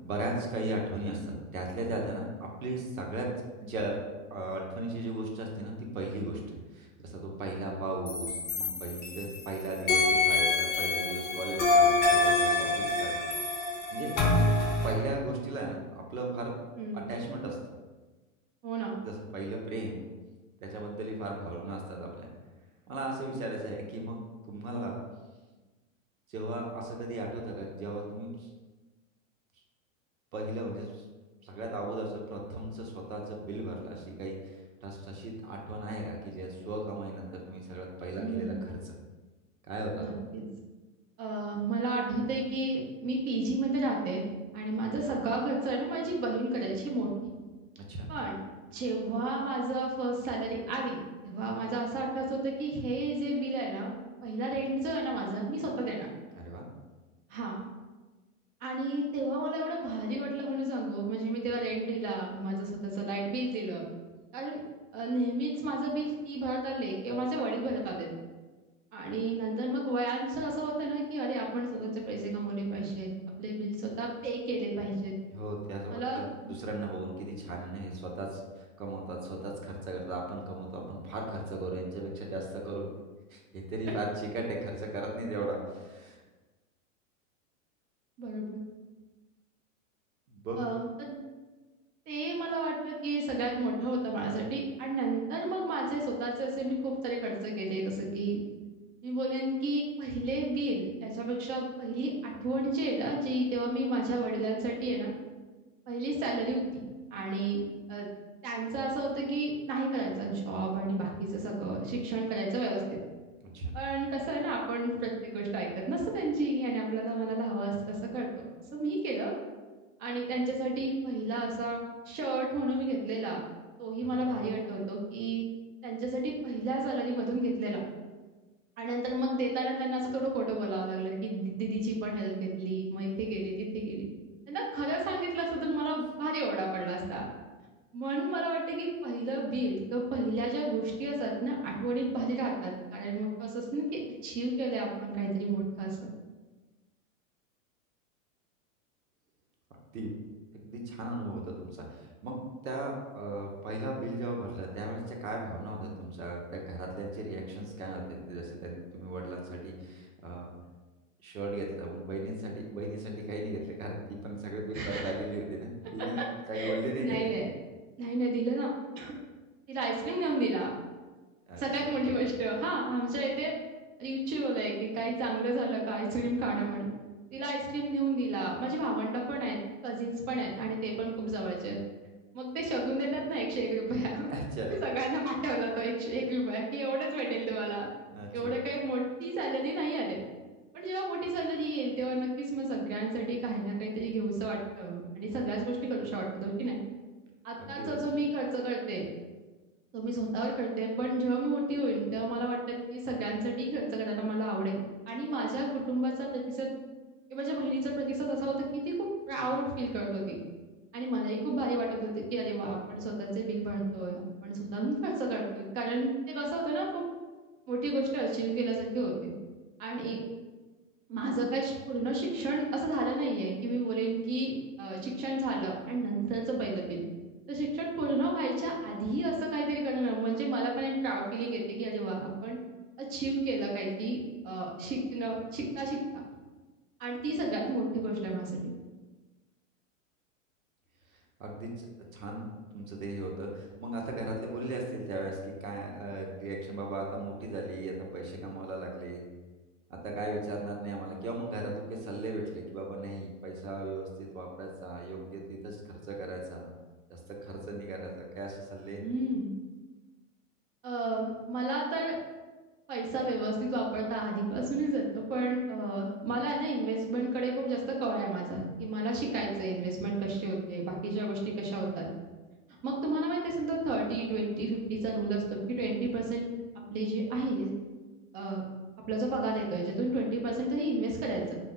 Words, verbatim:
बऱ्याच काही आठवणी असतात. त्यातल्या त्यात आहे ना, आपली सगळ्यात ज्या अ, आठवणीची जी गोष्ट असते ना, ती पहिली गोष्ट. जसा तो पहिला पाऊस, मग पहिले पहिला दिवस तो शाळेचा, पहिला दिवस कॉलेजचा, पहिला दिवस ऑफिसचा. म्हणजे पहिल्या गोष्टीला आहे ना, आपलं फार हं. अटॅचमेंट असतं. हो ना. जसं पहिलं प्रेम, त्याच्याबद्दलही फार भावना असतात आपल्या. मला असं विचारायचं आहे, की मग तुम्हाला जेव्हा असं कधी आठवतं का, जेव्हा तुम्ही पहिलं म्हणजे स- सगळ्यात अगोदरचं प्रथमचं स्वतःचं बिल भरलं, अशी काही ठसठशीत आठवण आहे का, की जे स्वकमाईनंतर तुम्ही सगळ्यात पहिला केलेला हं. खर्च? काय होता तो? नक्कीच. अ, मला आठवतंय की मी पी-जीमध्ये राहते आणि माझा सगळा खर्च आहे ना माझी बहीण करायची मोठी. अच्छा. पण जेव्हा माझं फर्स्ट सॅलरी आली, तेव्हा माझं असं आठवत होतं की हे जे बिल आहे ना, पहिला रेंटचं आहे ना माझं, मी स्वतः देणार. अरे वाह! हां. आणि तेव्हा मला एवढं भारी वाटलं म्हणून सांगू. म्हणजे मी तेव्हा रेंट दिला, माझं स्वतःचं लाईट बिल दिलं. कारण अ, नेहमीच माझं बिल ती भरत आले किंवा माझे वडील भरत आलेत. आणि नंतर मग वयानुसार असं होतं ना, की अरे आपण स्वतःचे पैसे कमवले पाहिजेत. आपले बिल स्वतः पे केले पाहिजेत. हो, ते असं मला वाटतं दुसऱ्यांना बघून किती छान आहे ना, हे स्वतःच कमवतात, स्वतःच खर्च करतात. आपण कमवतो, आपण फार खर्च करू, यांच्यापेक्षा जास्त करू. हे तरी फार चिकट आहे, खर्च करत नाहीत एवढा. बरोबर. बघ. अ, तर ते मला वाटतं, की सगळ्यात मोठं होतं माझ्यासाठी आणि नंतर मग माझे स्वतःचे असे मी खूप सारे खर्च केले. जसं की मी बोलेन, की पहिले बिल त्याच्यापेक्षा पहिली आठवण जी आहे ना, जी तेव्हा मी माझ्या वडिलांसाठी आहे ना, पहिली सॅलरी होती आणि अ, त्यांचं असं होतं, की नाही करायचा जॉब आणि बाकीचं सगळं शिक्षण करायचं व्यवस्थित. अच्छा. पण कसं आहे ना, आपण प्रत्येक गोष्ट ऐकत नसतो त्यांची आणि आपल्याला मनाला हवं असतं तसं करतो. तसं मी केलं आणि त्यांच्यासाठी पहिला असा शर्ट म्हणून मी घेतलेला, तोही अरे मला वाह! भारी आठवतो, की त्यांच्यासाठी पहिल्या सॅलरीमधून घेतलेला. आणि नंतर मग देताना त्यांना असं थोडं खोटं बोलावं लागलं, की दी दीदीची पण हेल्प घेतली, मग इथे गेली, तिथे गेली. त्यांना खरं सांगितलं असतं तर मला भारी ओरडा पडला असता. म्हणून मला वाटतं, की पहिलं बिल किंवा पहिल्या ज्या गोष्टी असतात ना, आठवणीत भारी राहतात. कारण मग कसं असतं ना, की अचीव्ह केलंय आपण काहीतरी मोठं असं. अगदी, अगदी छान अनुभव होता तुमचा. मग त्या अ, पहिला बिल जेव्हा भरलं त्यावेळेसच्या काय भावना होत्या तुमच्या? त्या घरातल्यांचे रिएक्शन्स काय होते? ते जसे त्यांनी तुम्ही वडिलांसाठी अ, शर्ट घेतलं, मग बहिणींसाठी बहिणीसाठी काही नाही घेतलं कारण ती पण सगळे बिल भरायला आलेली होती ना. तिने काही बोलली नाही का? नाही, नाही. नाही, नाही दिलं ना. तिला आईस्क्रीम नेऊन दिला. सगळ्यात अच्छा. मोठी गोष्ट. हां, आमच्या इथे रिच्युअल आहे, की काही चांगलं झालं का आईस्क्रीम खाणं म्हणून. तिला आईस्क्रीम नेऊन दिला. माझी भावंडं पण आहेत, कझिन्स पण आहेत आणि ते पण खूप जवळचे आहेत. मग ते शोधून देतात ना ₹एकशे एक रुपये अच्छा. मी सगळ्यांना पाठवला तो ₹एकशे एक रुपये की एवढंच भेटेल तुम्हाला. अच्छा. एवढं काही मोठी सॅलरी नाही आले. पण जेव्हा मोठी सॅलरी येईल, तेव्हा नक्कीच मग सगळ्यांसाठी काही ना काहीतरी घेऊसं वाटतं आणि सगळ्याच गोष्टी करूशा वाटतात, हो की नाही? अगदी आत्ताचा जो बरोबर. मी खर्च करते तो मी स्वतःवर करते. पण जेव्हा मी मोठी होईन, तेव्हा मला वाटतं, की सगळ्यांसाठी खर्च करायला मला आवडेल. आणि माझ्या कुटुंबाचा प्रतिसाद किंवा माझ्या बहिणीचा प्रतिसाद असा होता, की ती खूप प्राउड फील करत होती. आणि मलाही खूप भारी वाटत होतं, की अरे वाह! आपण स्वतःचे बिल भरतोय, आपण स्वतःहून खर्च करतोय. कारण ते कसं होतं ना, खूप मोठी गोष्ट अचीव्ह केल्यासारखी होते. आणि माझं काही श पूर्ण शिक्षण असं झालं नाहीये, की मी बोलेन, की अ, शिक्षण झालं आणि नंतरचं पहिलं बिल. तर शिक्षण पूर्ण व्हायच्या आधीही असं काहीतरी करणं म्हणजे मला पण एक प्राउड फीलिंग येते, की अरे वाह! आपण अचीव्ह केलं काहीतरी अ, शिकणं शिकता-शिकता आणि ती सगळ्यात मोठी गोष्ट आहे माझ्यासाठी. अगदीच छान तुमचं ते हे होतं. मग आता घरातले बोलले असतील त्यावेळेस, की काय अ, रिएक्शन बाबा आता मोठी झाली, आता पैसे कमवायला लागले, आता काय विचारणार नाही आम्हाला किंवा मग घरातून काही सल्ले भेटले, की बाबा नाही पैसा व्यवस्थित वापरायचा, योग्य तिथंच खर्च करायचा, जास्त खर्च नाही करायचा. काय असे सल्ले? हं. अ, मला तर पैसा व्यवस्थित वापरता आधीपासूनच येतं. पण अ, मला आहे ना इन्व्हेस्टमेंटकडे खूप जास्त कल आहे माझा, की मला शिकायचं आहे इन्व्हेस्टमेंट कशी होते, बाकीच्या गोष्टी कशा होतात. मग तुम्हाला माहिती असेल तर तीस, वीस, पन्नास चा रूल असतो, की वीस टक्के आपले जे आहे अ, आपला जो पगार येतोय, याच्यातून वीस टक्के तरी इन्व्हेस्ट करायचं.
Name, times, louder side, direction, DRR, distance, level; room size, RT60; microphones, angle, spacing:
voice 1, 0.0-3.3 3.6-4.0 4.3-13.1 13.9-14.1 14.8-16.5 16.9-17.6 19.0-20.0 20.6-22.3 22.9-24.2 24.5-25.0 26.3-28.5 30.3-31.0 31.4-39.0 39.7-40.2 47.8-48.1 56.4-56.7 75.3-82.9 83.3-86.2 90.3-90.6 113.4-113.8 124.1-124.3 149.9-150.1 150.5-152.4 152.6-160.5 161.2-166.2 166.5-167.3 171.5-171.9 184.3-184.7 188.1-188.6 197.6-198.1 241.4-242.5 242.7-249.2 249.9-256.7 257.1-259.0, right 2 dB, 90° right, 1 dB, 0.7 m, -37 dB
sound 1, 8.1-9.4 9.9-14.9, left 3 dB, 25° left, 0.6 m, -26 dB
voice 2, 18.6-19.0 38.2-38.6 40.0-40.4 41.2-44.2 44.5-47.4 48.1-48.4 48.7-53.9 54.2-56.1 57.3-57.6 58.6-63.9 64.3-64.6 64.9-68.1 68.9-73.1 73.4-75.2 75.9-76.2 83.9-84.0 88.2-88.6 90.6-91.2 92.1-98.4 99.0-105.1 105.9-106.6 107.1-108.1 108.4-113.0 113.7-118.3 118.7-119.3 120.0-123.4 123.8-125.5 125.8-127.8 128.8-134.1 134.5-137.3 137.9-146.1 164.7-165.1 166.2-166.3 166.5-167.5 168.0-169.1 169.7-170.7 171.6-173.5 174.0-176.9 177.3-181.8 182.3-184.3 184.7-187.9 188.3-190.2 190.7-196.8 197.4-199.0 199.9-204.8 205.1-206.7 207.3-210.4 210.9-217.0 217.7-219.3 219.8-220.2 221.1-227.0 227.5-232.6 233.0-234.2 234.4-236.2 237.0-238.6 259.0-259.5 260.8-262.1 262.9-272.1 272.8-276.6 276.9-277.7 278.3-278.6 279.1-281.5, right 2 dB, 25° right, -1 dB, 0.4 m, -32 dB
2.3 x 2.1 x 3.5 m, 1.2 s
hypercardioid pair, 110°, 40 cm